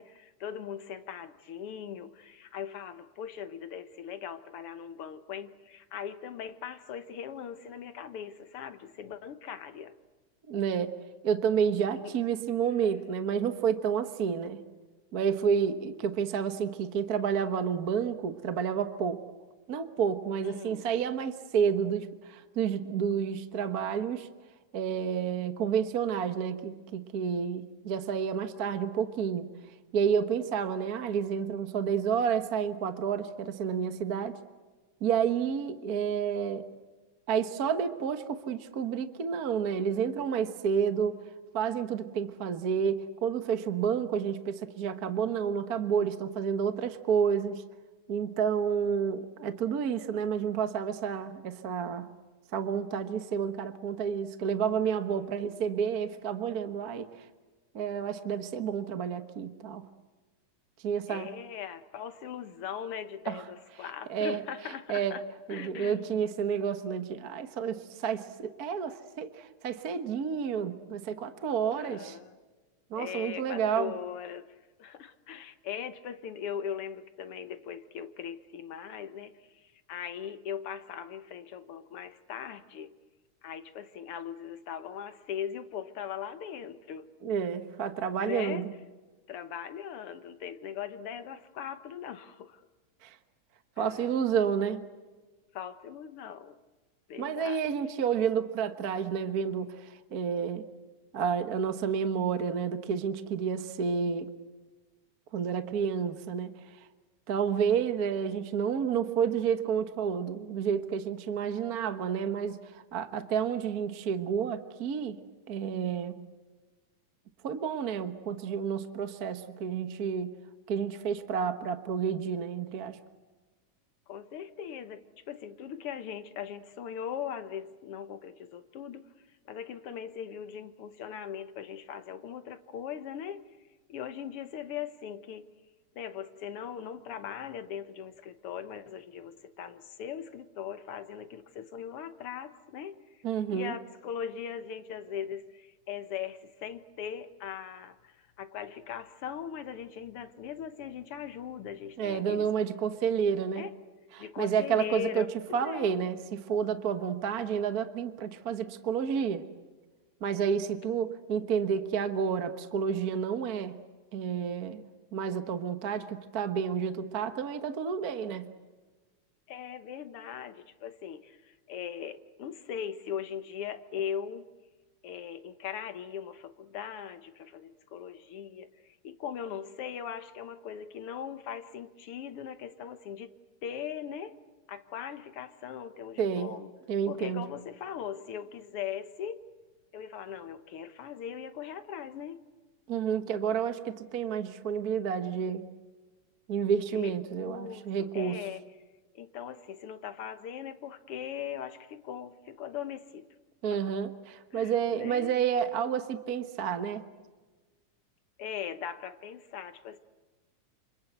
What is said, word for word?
Todo mundo sentadinho. Aí eu falava, poxa vida, deve ser legal trabalhar num banco, hein? Aí também passou esse relance na minha cabeça, sabe? De ser bancária. Né? Eu também já tive esse momento, né? Mas não foi tão assim, né? Mas foi que eu pensava assim que quem trabalhava num banco trabalhava pouco. Não pouco, mas assim, saía mais cedo dos, dos, dos trabalhos é, convencionais, né? Que, que, que já saía mais tarde um pouquinho. E aí eu pensava, né? Ah, eles entram só dez horas, saem quatro horas, que era assim na minha cidade. E aí, é, aí só depois que eu fui descobrir que não, né? Eles entram mais cedo, fazem tudo que tem que fazer. Quando fecha o banco, a gente pensa que já acabou. Não, não acabou, eles estão fazendo outras coisas. Então, é tudo isso, né? Mas me passava essa, essa, essa vontade de ser bancária por conta disso. Que eu levava minha avó para receber e ficava olhando. Ai, é, eu acho que deve ser bom trabalhar aqui e tal. Tinha essa... É, falsa ilusão, né, de dez às quatro. É, é, eu tinha esse negócio, né, de, ai, só sai, é, sai, sai cedinho, vai sair quatro horas. Nossa, é, muito legal. Quatro horas. É, tipo assim, eu, eu lembro que também depois que eu cresci mais, né, aí eu passava em frente ao banco mais tarde, aí, tipo assim, as luzes estavam acesas e o povo estava lá dentro. É, trabalhando. Né? Trabalhando, não tem esse negócio de dez às quatro, não. Falsa ilusão, né? Falsa ilusão. Verdade. Mas aí a gente olhando para trás, né, vendo é, a, a nossa memória, né, do que a gente queria ser quando era criança, né? Talvez é, a gente não, não foi do jeito, como eu te falou, do, do jeito que a gente imaginava, né? Mas a, até onde a gente chegou aqui, é, foi bom, né? O quanto de, o nosso processo que a gente, que a gente fez para progredir, né? Entre aspas. Com certeza. Tipo assim, tudo que a gente, a gente sonhou, às vezes não concretizou tudo, mas aquilo também serviu de impulsionamento para a gente fazer alguma outra coisa, né? E hoje em dia você vê assim que, né, você não, não trabalha dentro de um escritório, mas hoje em dia você está no seu escritório fazendo aquilo que você sonhou lá atrás, né? Uhum. E a psicologia a gente às vezes exerce sem ter a, a qualificação, mas a gente ainda, mesmo assim, a gente ajuda. A gente é, dando aqueles... uma de conselheira, né? É, de mas é aquela coisa que eu te falei, né? Se for da tua vontade, ainda dá tempo para te fazer psicologia. Mas aí, se tu entender que agora a psicologia não é, é mais a tua vontade, que tu tá bem onde tu tá, também tá tudo bem, né? É verdade. Tipo assim, é, não sei se hoje em dia eu é, encararia uma faculdade para fazer psicologia. E como eu não sei, eu acho que é uma coisa que não faz sentido na questão assim de ter, né, a qualificação, ter um diploma. Eu Porque, entendo. Como você falou, se eu quisesse, eu ia falar, não, eu quero fazer, eu ia correr atrás, né? Uhum, que agora eu acho que tu tem mais disponibilidade de investimentos, eu acho, recursos. É, então, assim, se não tá fazendo é porque eu acho que ficou, ficou adormecido. Uhum. Mas, é, mas é algo a se pensar, né? É, dá para pensar, tipo assim,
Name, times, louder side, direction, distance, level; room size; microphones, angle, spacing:
voice 1, 0.0-9.9 12.0-12.1 20.4-20.9 61.1-65.2 65.5-66.2 71.7-72.4 72.9-83.0 83.4-87.1 88.2-88.7 89.3-92.7 93.8-93.9 95.5-96.6 97.1-97.7 124.1-129.0 129.5-133.5 133.9-135.5 136.0-143.0 143.5-152.5 153.6-153.7 154.2-155.9 169.5-174.5 175.0-184.4 184.7-186.7 187.1-189.5 189.9-192.5 196.9-198.6 199.2-203.3 203.7-203.9 204.5-205.3 208.4-210.0, left 8 dB, 60° left, 1.7 m, -40 dB
voice 2, 10.5-10.9 11.2-14.6 15.1-19.2 19.7-24.3 24.7-29.5 29.9-34.4 35.0-36.6 37.3-41.2 41.5-47.6 48.1-52.1 52.5-57.1 57.7-59.8 60.8-61.3 63.3-63.4 64.1-64.4 64.9-65.2 65.5-72.1 72.9-73.9 87.2-88.7 93.0-93.1 93.8-94.8 97.2-100.6 101.1-104.3 105.3-106.5 107.3-115.2 115.5-116.2 117.4-120.3 120.7-123.0 143.2-143.7 152.0-153.7 154.2-155.3 155.5-159.4 160.2-163.8 164.1-164.8 165.1-168.5 186.2-186.5 186.9-187.4 192.9-195.7 196.5-198.4 203.6-207.0, right 7 dB, 55° right, 1.0 m, -30 dB
28.0 x 26.0 x 8.0 m
omnidirectional pair, 3.4 m